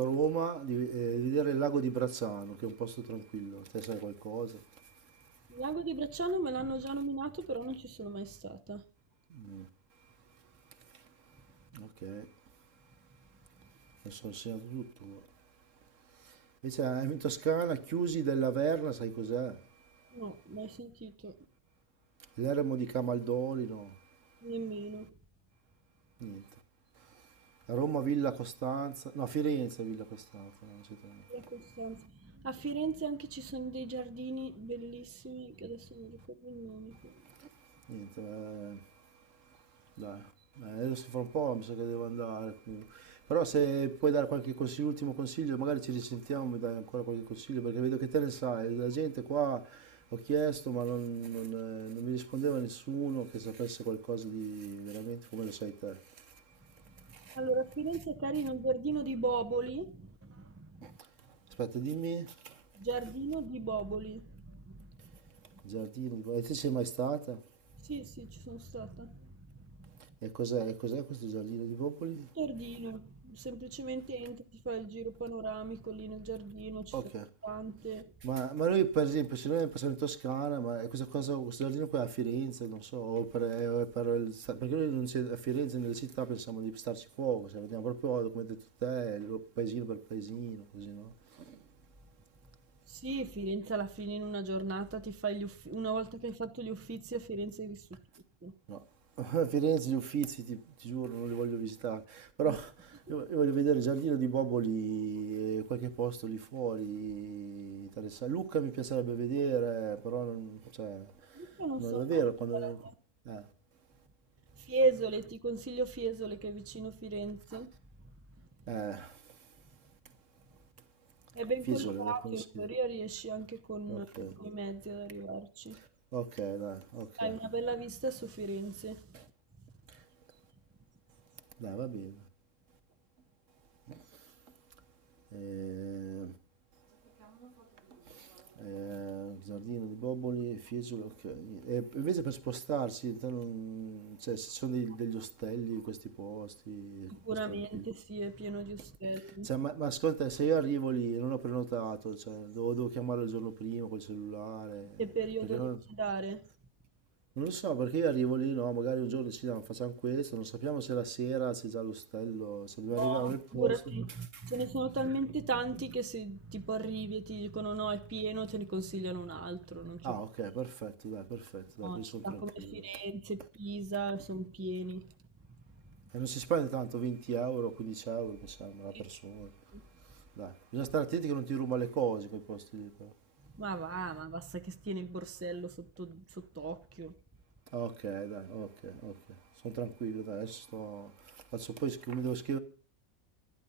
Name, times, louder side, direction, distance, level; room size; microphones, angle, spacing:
voice 1, 0.0-4.6 9.3-9.7 11.7-12.3 14.0-15.2 16.2-16.4 16.6-19.6 22.4-23.9 26.2-26.5 27.7-31.3 37.4-37.5 37.9-38.8 40.0-40.3 40.6-56.0 57.1-57.4 60.8-60.9 61.6-62.6 65.6-67.4 70.2-72.3 76.9-77.3 78.2-91.6 98.7-98.8 99.2-111.4 111.8-112.8 113.2-113.5 117.5-117.6 118.7-119.2 121.7-122.6 123.9-124.3 125.7-125.8 126.1-127.3 129.1-129.2 131.6-132.2 133.9-134.0 135.3-136.3 137.2-137.7 138.0-147.1 147.5-147.9 149.4-155.0 155.5-155.8 157.4-163.7 164.3-164.4 170.0-172.8 176.1-179.5 180.4-183.1 187.7-189.1 189.6-192.6, right 7 dB, 60° right, 1.3 m, -34 dB
voice 2, 5.5-8.8 20.1-21.3 24.4-25.1 31.3-32.1 32.3-37.1 57.3-60.9 62.8-64.9 67.9-69.3 72.4-77.0 77.4-78.1 92.9-97.8 98.4-98.5 102.5-102.6 111.4-112.2 112.6-112.9 114.6-117.7 121.3-124.1 124.4-125.8 127.2-129.0 147.1-149.5 155.0-156.4 162.9-170.1 171.8-175.0 179.7-179.8 183.5-187.1, right 3 dB, 20° right, 0.3 m, -37 dB
12.0 x 10.5 x 5.6 m
omnidirectional pair, 1.6 m